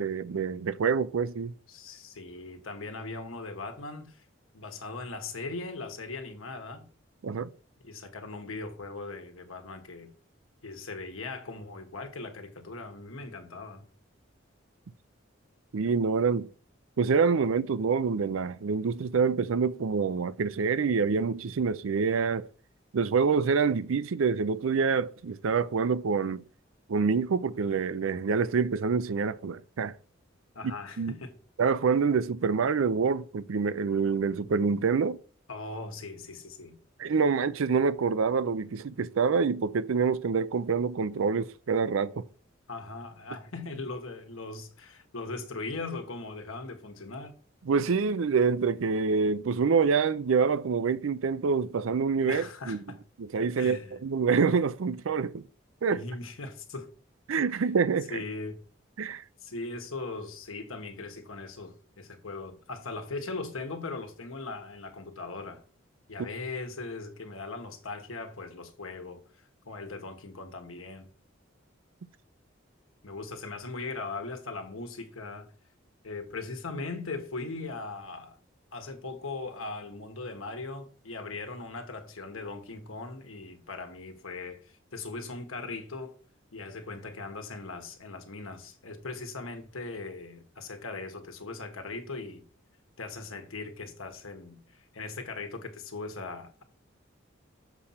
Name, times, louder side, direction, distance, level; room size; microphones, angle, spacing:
voice 1, 0.0-1.5 7.2-7.5 15.7-16.5 17.0-22.5 22.9-26.4 26.9-29.9 31.0-31.1 31.6-35.2 37.0-42.2 47.7-52.8 53.2-55.4 55.8-56.0 57.3-58.2 59.0-59.2, right 5 dB, 80° right, 0.5 m, -26 dB
voice 2, 1.7-4.2 4.5-6.9 7.8-10.1 10.6-13.9 30.5-31.3 35.5-36.8 42.7-47.3 52.3-53.0 53.6-54.0 55.9-56.9 58.1-58.6 59.4-65.6 66.1-69.2 69.6-71.1 73.0-75.5 76.0-78.4 78.7-84.6 84.9-86.1 86.5-92.5 93.0-94.6 94.9-96.6, left 3 dB, 90° left, 1.3 m, -39 dB
6.9 x 4.3 x 5.6 m
head